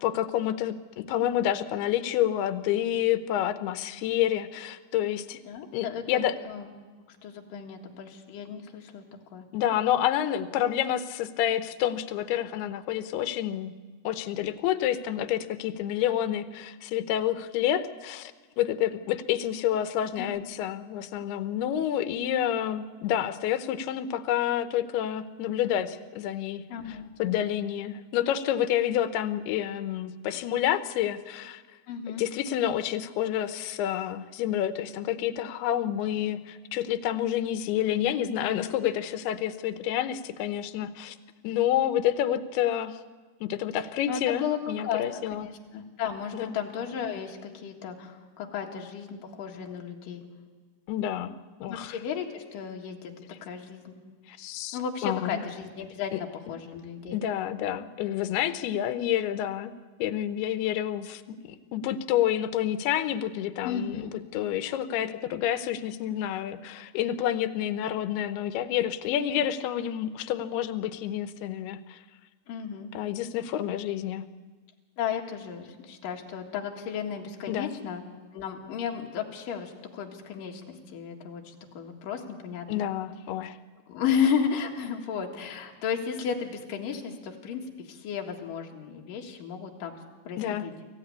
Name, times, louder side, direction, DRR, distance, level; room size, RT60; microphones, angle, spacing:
voice 1, 0.0-5.4 5.7-6.4 9.5-13.7 14.0-26.6 27.2-31.6 32.2-41.2 41.4-43.0 43.4-45.5 46.3-46.6 50.9-51.3 51.6-52.0 54.3-55.4 56.1-56.2 57.1-59.7 60.0-72.0 72.9-74.2 77.5-77.7 82.7-83.6 90.4-90.6, left 11 dB, 85° left, 11 dB, 2.8 m, -29 dB
voice 2, 5.5-6.7 7.1-9.0 9.3-9.5 20.2-20.4 26.7-27.1 31.9-32.2 37.9-38.1 43.8-45.0 45.3-50.2 51.6-53.1 53.4-54.0 54.7-57.2 63.6-64.1 72.5-72.9 75.0-78.0 78.3-82.8 83.9-90.7, left 7 dB, 60° left, 1 dB, 3.3 m, -34 dB
25.0 x 14.5 x 9.8 m, 1.4 s
omnidirectional pair, 4.5 m